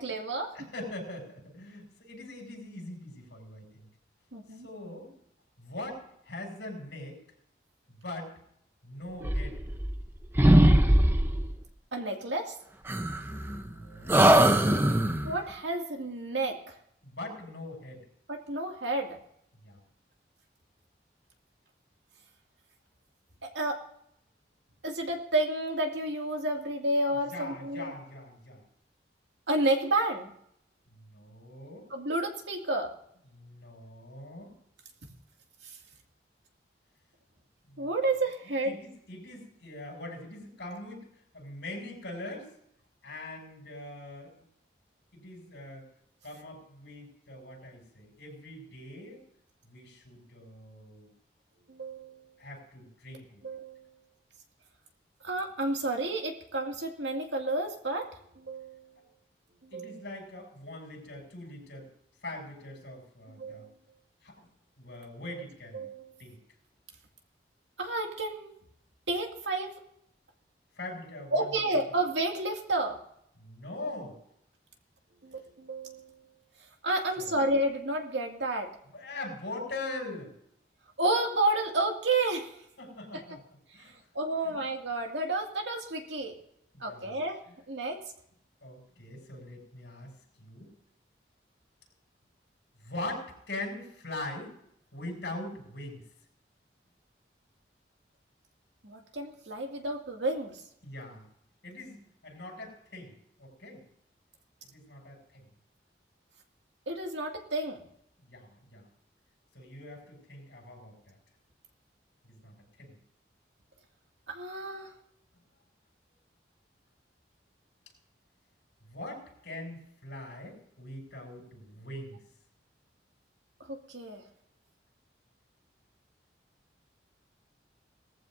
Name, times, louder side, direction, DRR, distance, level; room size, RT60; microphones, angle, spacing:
voice 1, 0.0-0.5 4.3-4.7 11.9-12.6 15.2-16.8 18.3-19.2 23.4-23.8 24.8-27.9 29.5-30.3 31.9-32.9 37.8-38.8 51.7-52.3 53.1-53.2 53.4-53.9 55.2-58.9 59.6-60.0 63.3-63.7 65.7-66.2 67.8-68.5 69.1-69.8 71.3-73.0 75.2-76.2 76.8-78.7 81.0-82.5 83.3-83.4 84.1-86.3 86.8-88.0 98.8-100.6 106.9-107.8 114.3-114.9 123.7-124.2, right 2 dB, 90° right, 2 dB, 2.3 m, -31 dB
voice 2, 0.5-3.8 4.6-5.1 5.6-7.2 8.0-8.3 8.8-9.6 13.5-14.3 17.0-18.0 19.6-19.8 27.3-28.6 30.9-31.9 33.3-34.5 37.7-37.9 38.8-41.1 41.3-42.5 43.0-44.3 45.1-45.9 46.2-49.2 49.7-51.1 52.4-53.3 59.7-61.9 62.2-63.7 64.2-64.5 64.8-65.9 66.2-66.4 70.8-71.4 73.4-74.2 77.2-77.3 78.9-80.3 82.8-83.4 83.7-83.9 84.4-84.6 86.7-87.2 88.6-90.1 90.4-90.7 92.8-94.5 94.9-96.0 100.8-101.3 101.6-103.8 104.7-105.2 108.3-108.9 109.5-111.1 112.3-112.9 118.9-122.2, left 2 dB, 70° left, 0 dB, 7.3 m, -42 dB
sound 1, 9.2-10.1 10.4-11.5 12.9-13.7 14.1-15.3, right 1 dB, 10° right, 0.7 m, -21 dB
20.0 x 14.5 x 2.7 m, 0.70 s
head